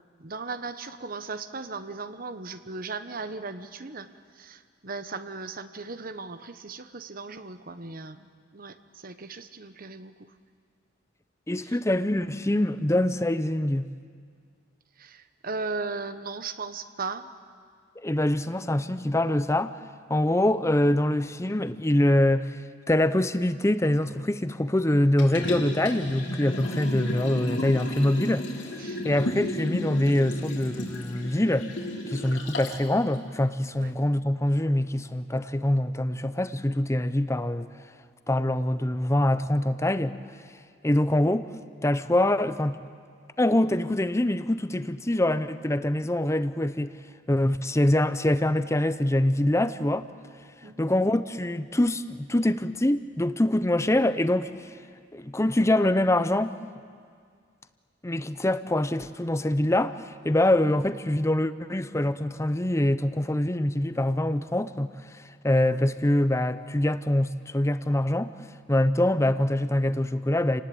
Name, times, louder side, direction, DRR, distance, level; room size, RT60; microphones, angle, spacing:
voice 1, 0.2-10.3 11.6-11.8 15.0-17.3 28.8-29.0 33.8-33.9 50.6-50.9, right 4 dB, 50° right, 11 dB, 1.1 m, -37 dB
voice 2, 11.5-13.9 18.0-19.8 20.1-22.6 22.9-28.8 29.0-31.7 32.1-37.7 38.3-40.1 40.8-41.5 41.8-42.8 43.4-46.9 47.3-50.1 50.8-54.8 55.1-56.5 58.0-64.9 65.4-68.3 68.7-70.6, left 1 dB, 15° left, 13 dB, 0.7 m, -24 dB
Liquid, 25.2-32.9 33.3-33.4, left 1 dB, 75° left, 3.6 m, -33 dB
29.0 x 19.0 x 8.8 m, 2.1 s
head